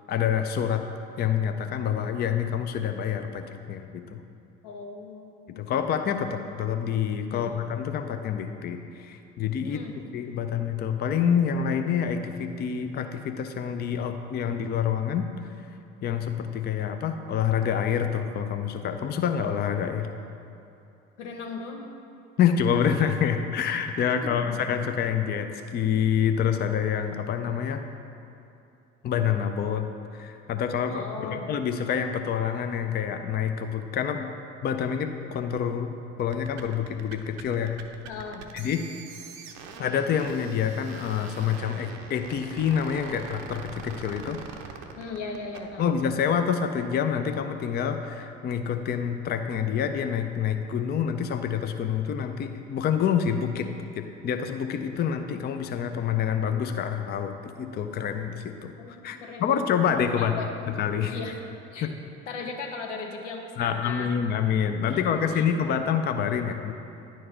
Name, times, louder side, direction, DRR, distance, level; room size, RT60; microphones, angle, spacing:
voice 1, 0.1-0.8 1.2-4.2 5.6-9.8 10.1-15.3 16.0-20.1 22.4-27.8 29.0-29.9 30.1-34.3 34.6-37.7 38.5-38.9 39.8-44.4 45.8-53.7 53.9-58.7 59.0-60.4 60.7-61.2 61.8-61.9 63.6-66.7, left 8 dB, 30° left, 7 dB, 0.5 m, -27 dB
voice 2, 4.6-5.9 7.3-7.5 9.6-10.0 21.2-21.9 24.2-24.6 30.9-31.5 38.1-38.5 45.0-45.9 58.8-59.6 60.1-60.5 61.1-61.4 61.7-61.9 62.3-64.1 64.8-65.6, left 4 dB, 75° left, 2 dB, 0.8 m, -38 dB
sound 1, 36.2-45.9, right 6 dB, 60° right, 0.7 m, -43 dB
10.0 x 4.6 x 4.4 m, 2.7 s
figure-of-eight pair, 55°, 36 cm